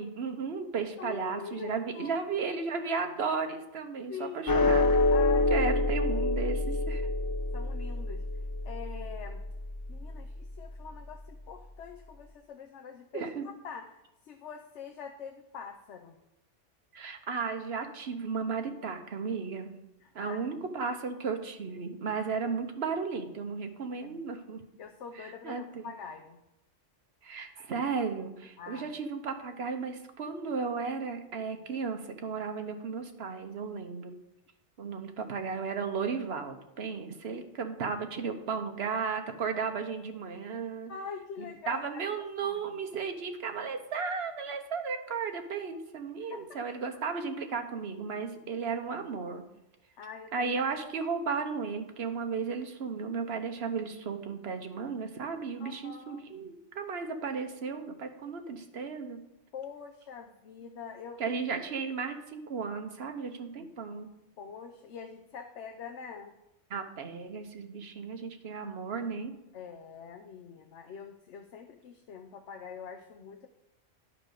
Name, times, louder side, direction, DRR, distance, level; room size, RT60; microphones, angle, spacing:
voice 1, 0.0-5.1 5.5-7.0 13.1-13.4 16.9-19.7 20.1-24.6 25.2-25.9 27.2-34.2 34.8-40.9 41.7-49.4 50.3-59.2 61.2-64.1 66.7-69.3, right 5 dB, 60° right, 6 dB, 1.2 m, -34 dB
voice 2, 1.0-2.2 4.1-4.5 5.1-5.7 7.5-8.3 8.6-9.4 9.9-16.2 20.0-20.4 24.8-26.4 28.6-28.9 35.0-35.1 40.9-42.6 46.3-46.6 50.0-50.5 55.6-56.2 59.5-61.4 64.4-66.3 69.5-73.5, left 6 dB, 70° left, 4 dB, 1.0 m, -44 dB
sound 1, 4.5-11.0, left 2 dB, 35° left, 0.3 m, -28 dB
11.0 x 5.2 x 6.4 m, 0.90 s
omnidirectional pair, 1.2 m